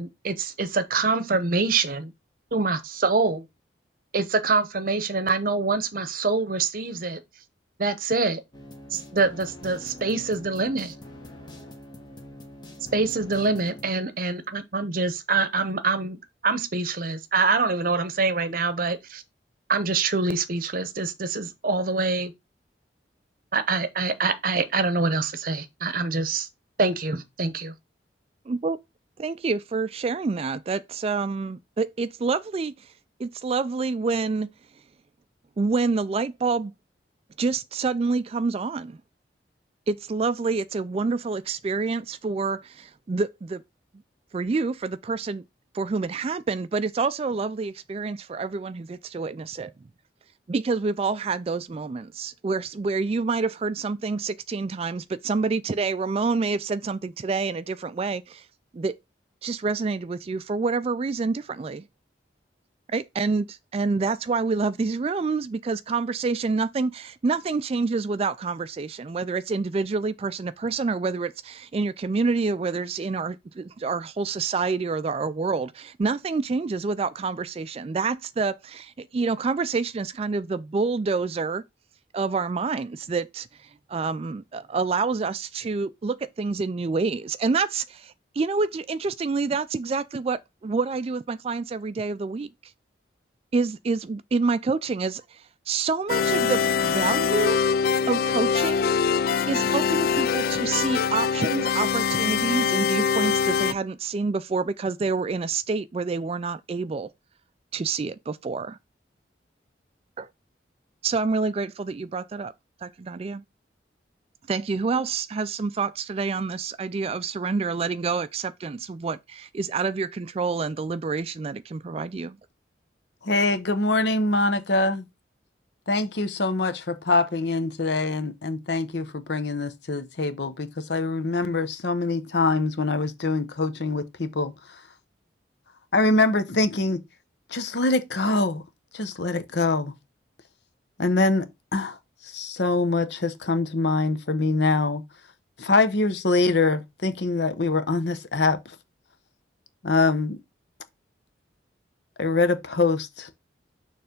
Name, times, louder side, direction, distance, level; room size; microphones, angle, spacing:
voice 1, 0.0-2.1 2.5-3.5 4.1-7.2 7.8-8.4 8.9-10.9 12.9-16.2 16.4-19.2 19.7-22.3 23.5-26.5 26.8-27.7, right 3 dB, 50° right, 0.8 m, -25 dB
sound 1, 8.5-13.9, left 1 dB, 25° left, 1.3 m, -44 dB
voice 2, 28.5-28.8 29.2-32.9 33.2-34.5 35.6-36.7 37.4-39.0 39.9-43.6 44.3-45.4 45.7-49.7 50.5-58.5 58.7-59.0 59.4-61.8 62.9-81.6 82.1-92.5 93.5-97.6 98.1-99.0 99.5-107.1 107.7-108.8 110.2-110.3 111.0-112.5 112.8-113.4 114.5-122.4, right 4 dB, 35° right, 0.3 m, -27 dB
sound 2, 96.1-103.7, left 6 dB, 55° left, 0.3 m, -23 dB
voice 3, 123.2-125.1 125.9-134.8 135.9-137.0 137.5-138.6 138.9-139.9 141.0-142.0 142.2-145.0 145.6-148.7 149.8-150.4 152.2-153.3, left 3 dB, 70° left, 0.8 m, -24 dB
6.9 x 3.3 x 5.0 m
head